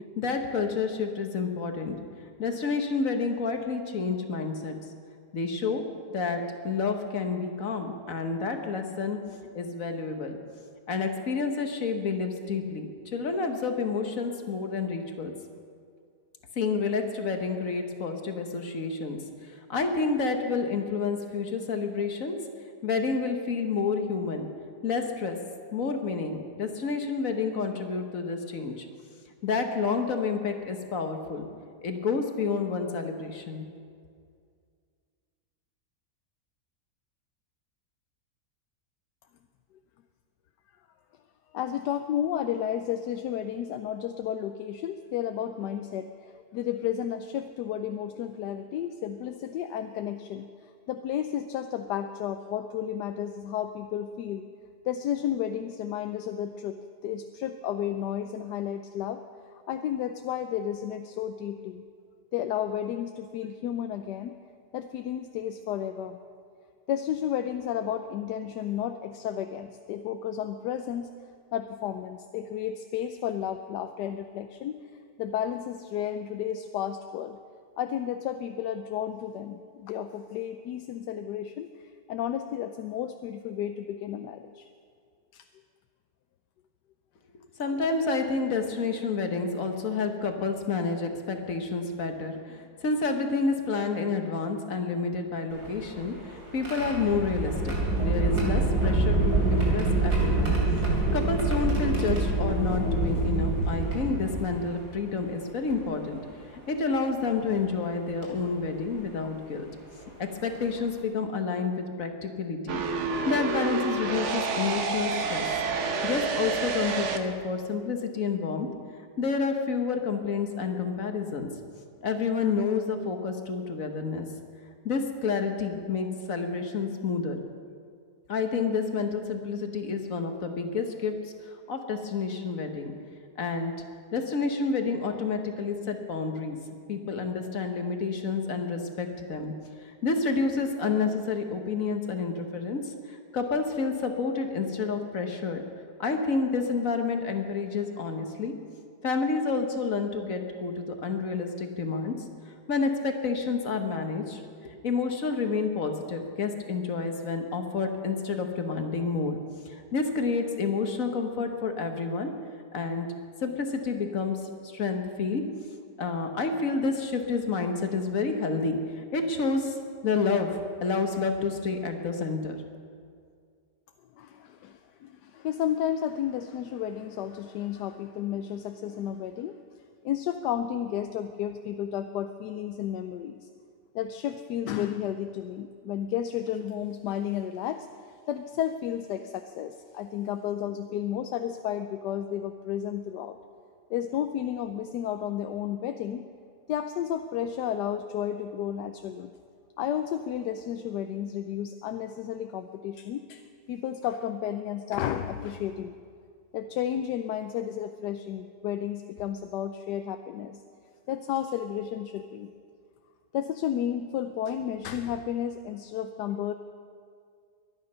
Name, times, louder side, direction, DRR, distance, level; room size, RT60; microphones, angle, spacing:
voice 1, 0.2-2.0 2.4-4.8 5.3-5.8 6.1-10.4 10.9-15.3 16.6-19.2 19.5-22.4 22.8-24.5 24.8-25.4 25.7-28.9 29.4-31.5 31.8-33.7 87.6-100.6 101.1-106.2 106.5-109.7 110.2-112.8 113.3-115.5 116.0-118.7 119.2-121.5 122.0-124.3 124.9-127.4 128.3-133.0 133.4-133.7 134.1-136.6 136.9-139.5 139.8-142.8 143.1-145.6 146.0-148.5 149.0-152.1 152.7-159.4 159.7-162.3 162.7-163.1 163.4-164.4 164.6-165.4 166.0-169.8 170.0-172.6, left 4 dB, 55° left, 5 dB, 1.6 m, -29 dB
voice 2, 41.5-46.1 46.5-54.4 54.9-56.8 57.0-59.2 59.7-61.9 62.3-64.4 64.7-66.2 66.9-71.1 71.5-74.8 75.2-77.4 77.8-84.7 85.3-85.4 174.2-179.6 180.0-183.5 183.9-187.9 188.3-193.4 193.9-196.3 196.7-199.3 199.8-203.4 203.7-206.0 206.5-210.6 211.1-212.5 213.3-216.5, left 10 dB, 85° left, 8 dB, 1.2 m, -32 dB
sound 1, 95.5-104.8 105.7-105.8 107.2-107.5 108.2-108.4 110.0-110.1 110.5-110.8, right 2 dB, 70° right, 3.5 m, -26 dB
intro-industry, 112.7-117.2, right 4 dB, 50° right, 1.1 m, -29 dB
23.0 x 9.7 x 5.5 m, 2.2 s
omnidirectional pair, 1.8 m